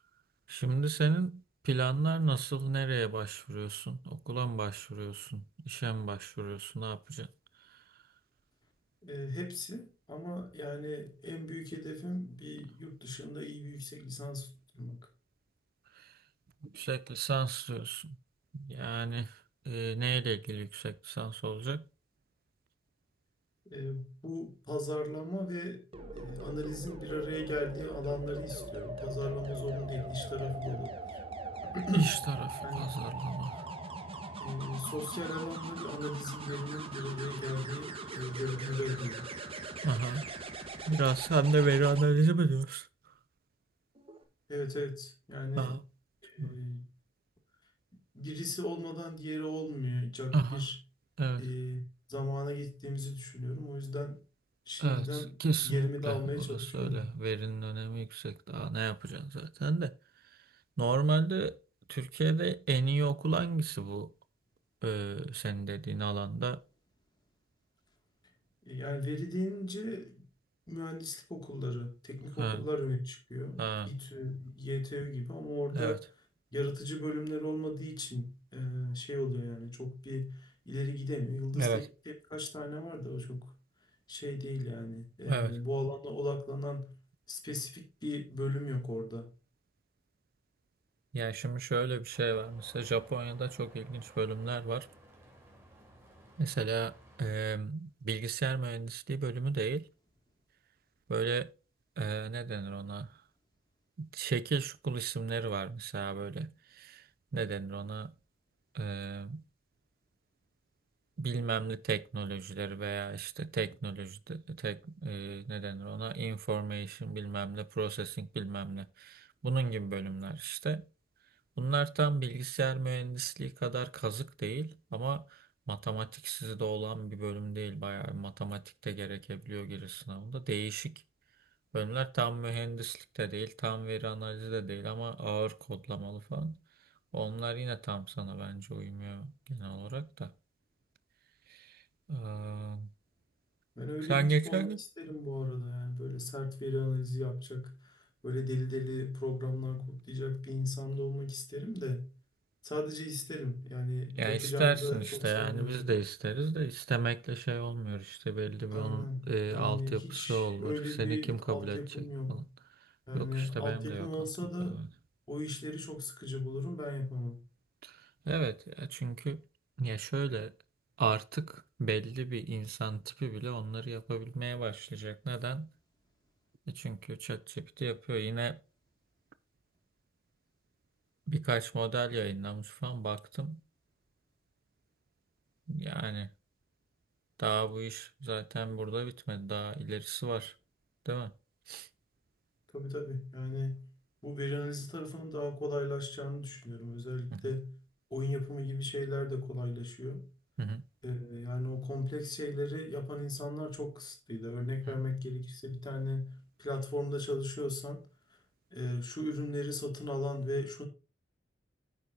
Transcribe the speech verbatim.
Şimdi senin planlar nasıl? Nereye başvuruyorsun? Okula mı başvuruyorsun? İşe mi başvuruyorsun? Ne yapacaksın? E, hepsi ama yani en büyük hedefim bir yurt dışında iyi bir yüksek lisans tutturmak. Yüksek lisans diyorsun. Yani e, neyle ilgili yüksek lisans olacak? E, Bu pazarlama ve e, analizin bir araya geldiği alanları istiyorum. Pazarlama zorunlu değil, iş tarafı da olabilir. İş tarafı Hem pazarlama. e, sosyal alanla bir analizin verinin bir araya geldiği e, bölümlere girmek. Aha. Biraz sen de veri analizi mi diyorsun? Evet, evet, yani Aha. e, birisi olmadan diğeri olmayacak Aha. bir Evet. e, zamana gittiğimizi düşünüyorum. O yüzden Evet. şimdiden yerimi de Kesinlikle. almaya Orası öyle. çalışıyorum. Verinin önemi yüksek. Daha ne yapacaksın zaten de. Normalde Türkiye'de en iyi okul hangisi bu? Ee, senin dediğin alanda? E, Yani veri deyince mühendislik okulları, teknik Ha, okullar öne çıkıyor. ha, İTÜ, YTÜ gibi ama orada evet. yaratıcı bölümler olmadığı için e, şey oluyor yani çok bir ileri gidemiyor. Yıldız Evet. Teknik'te birkaç tane var da o çok şey değil yani. Evet. E, bu alanda odaklanan spesifik bir bölüm yok orada. Yani şimdi şöyle bir şey var. Mesela Japonya'da çok ilginç bölümler var. Mesela e, bilgisayar mühendisliği bölümü değil. Böyle e, ne denir ona? Şekil şukul isimleri var mesela böyle. Ne denir ona? E, bilmem ne teknolojileri veya işte teknoloji tek, e, ne denir ona? Information bilmem ne, processing bilmem ne. Bunun gibi bölümler işte. Bunlar tam bilgisayar mühendisliği kadar kazık değil ama matematiksiz de olan bir bölüm değil. Bayağı matematik de gerekebiliyor giriş sınavında. Değişik bölümler, tam mühendislik de değil, tam veri analizi de değil ama ağır kodlamalı falan. Onlar yine tam sana bence uymuyor genel olarak da. Ee, Ben öyle sen bir tip geçen olmak gün isterim bu arada yani böyle sert veri analizi yapacak, böyle deli deli programlar kodlayacak bir insan da olmak isterim de sadece isterim yani ya yapacağımı istersin da çok işte, yani biz sanmıyorum. de isteriz de istemekle şey olmuyor işte, belli bir onun Aynen. e, Yani altyapısı hiç olur. öyle Seni bir kim kabul edecek altyapım yok. falan. Yok Yani işte, benim de altyapım yok olsa altyapı. da Evet. o işleri çok sıkıcı bulurum, ben yapamam. Evet ya, çünkü ya şöyle, artık belli bir insan tipi bile onları yapabilmeye başlayacak. Neden? E çünkü ChatGPT yapıyor. Yine birkaç model yayınlamış falan, baktım. Yani daha bu iş zaten burada bitmedi. Daha ilerisi var. Değil mi? Tabii, tabii. Yani bu veri analizi tarafının daha kolaylaşacağını düşünüyorum. Hı hı. Özellikle oyun yapımı gibi şeyler de kolaylaşıyor. Hı hı. Ee, yani o kompleks şeyleri yapan insanlar çok kısıtlıydı. Örnek vermek gerekirse bir tane platformda çalışıyorsan e, şu ürünleri satın alan ve şu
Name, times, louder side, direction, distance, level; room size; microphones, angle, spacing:
voice 1, 0.5-7.3 7.6-7.8 15.9-16.2 16.6-18.2 18.5-21.9 31.9-33.7 39.8-40.3 40.9-42.9 45.6-45.8 46.4-46.6 50.3-50.7 51.2-51.4 54.8-59.9 60.8-61.6 61.9-64.1 64.8-66.6 72.4-72.7 73.6-73.9 75.7-76.0 81.5-81.9 85.3-85.5 91.1-94.9 96.4-96.9 97.2-99.9 101.1-101.5 102.0-103.1 104.0-107.1 107.3-108.1 108.7-109.4 111.2-120.9 121.6-131.0 131.7-136.6 137.1-140.3 141.5-141.8 142.1-142.9 144.1-144.8 154.2-162.5 163.1-164.3 164.6-164.9 167.8-169.4 169.8-170.5 171.0-175.7 176.7-178.6 181.3-183.6 185.7-186.3 187.4-190.5 191.1-191.3 191.7-191.9 197.3-197.5 200.6-200.8 204.9-205.0, right 4 dB, 55° right, 0.4 m, -34 dB
voice 2, 9.0-15.0 23.7-25.8 26.1-30.9 31.6-32.1 32.6-32.8 34.4-39.3 44.5-45.8 46.3-46.8 48.1-50.7 51.4-51.8 52.1-54.2 54.7-55.3 55.6-57.0 68.7-70.2 70.7-76.0 76.5-81.8 82.3-83.5 84.1-86.9 87.3-89.3 143.8-144.7 145.0-147.9 148.2-152.1 152.6-155.9 158.7-162.4 163.1-164.8 165.3-167.4 192.7-193.9 194.2-197.7 198.1-200.3 201.0-208.0 208.7-210.9, left 1 dB, 25° left, 2.4 m, -37 dB
sound 1, 25.9-42.0 44.0-44.2, right 3 dB, 30° right, 1.3 m, -42 dB
sound 2, 92.1-97.3, right 1 dB, 15° right, 3.9 m, -58 dB
9.5 x 9.2 x 2.8 m
head